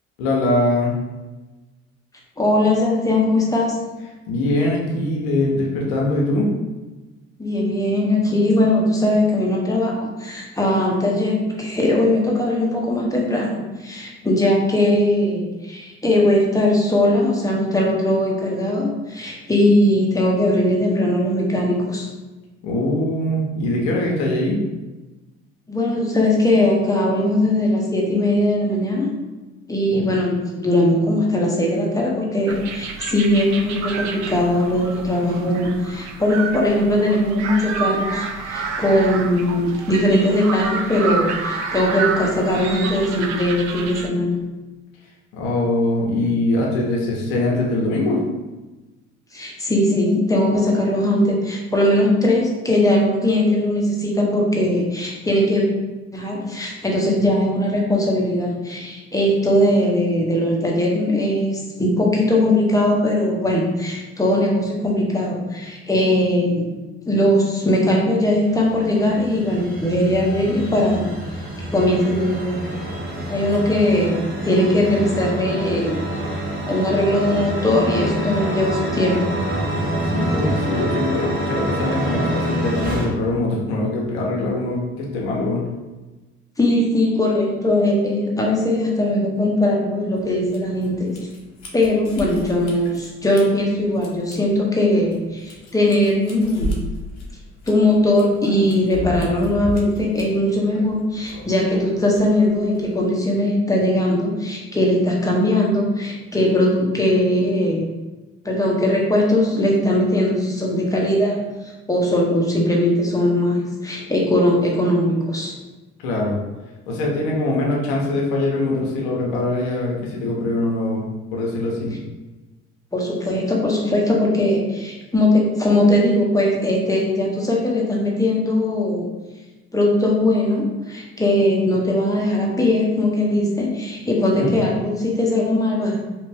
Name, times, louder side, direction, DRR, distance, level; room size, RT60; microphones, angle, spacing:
voice 1, 0.2-1.0 4.3-6.5 22.6-24.6 29.9-30.2 45.3-48.2 73.2-73.3 80.0-85.6 116.0-116.4 116.9-121.0 121.3-121.9 134.4-134.5, left 2 dB, 90° left, -2 dB, 0.9 m, -22 dB
voice 2, 2.4-3.8 7.4-22.1 25.7-29.2 29.7-44.4 49.3-55.7 56.1-66.8 67.0-71.2 71.6-72.7 73.3-76.1 76.7-79.4 86.6-91.3 91.7-96.9 97.7-108.0 108.4-111.5 111.9-115.5 122.9-129.1 129.7-136.0, left 1 dB, 10° left, -2 dB, 0.9 m, -20 dB
sound 1, 32.5-44.1, right 5 dB, 70° right, 0.5 m, -29 dB
sound 2, 68.5-83.1, right 1 dB, 30° right, 1.2 m, -26 dB
sound 3, 90.1-103.0, equal, 65° left, 1.0 m, -35 dB
2.9 x 2.5 x 3.3 m, 1.2 s
supercardioid pair, 75°, 30 cm